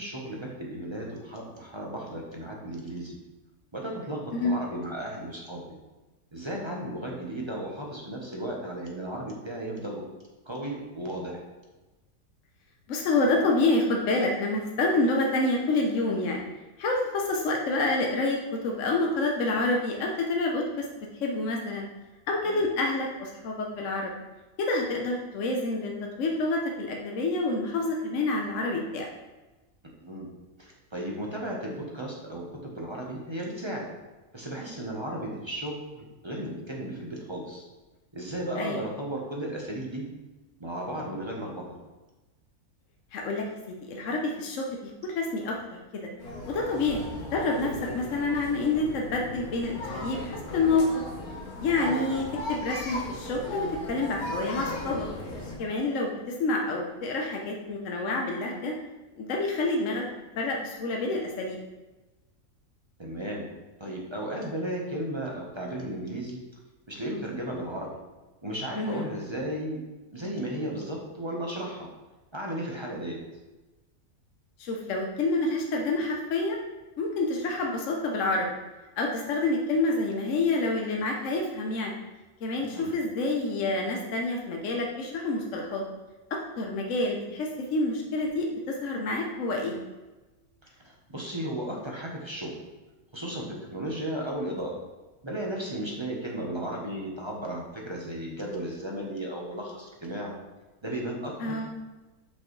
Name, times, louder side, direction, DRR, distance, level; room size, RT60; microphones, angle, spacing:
voice 1, 0.0-3.2 3.7-5.6 6.3-10.0 10.4-11.4 22.4-22.6 30.0-30.3 30.6-33.9 34.3-37.6 38.1-40.1 40.6-41.6 63.0-63.5 63.8-66.4 66.9-68.0 68.4-69.8 70.1-71.9 72.3-73.2 82.6-82.9 90.6-92.5 93.1-94.8 95.2-100.3 100.8-101.7, right 1 dB, 20° right, -2 dB, 0.9 m, -35 dB
voice 2, 12.9-16.4 16.8-20.9 21.2-21.9 22.3-24.1 24.6-29.1 38.6-38.8 43.1-45.8 46.5-51.0 51.6-55.1 55.6-58.8 59.2-60.0 60.4-61.6 68.8-69.1 74.6-76.6 77.0-78.5 79.0-81.9 82.4-85.8 86.3-89.8 101.4-101.7, left 2 dB, 60° left, 0 dB, 1.1 m, -28 dB
sound 1, 46.2-55.6, left 1 dB, 75° left, 1.6 m, -36 dB
6.7 x 5.3 x 3.2 m, 1.1 s
omnidirectional pair, 1.6 m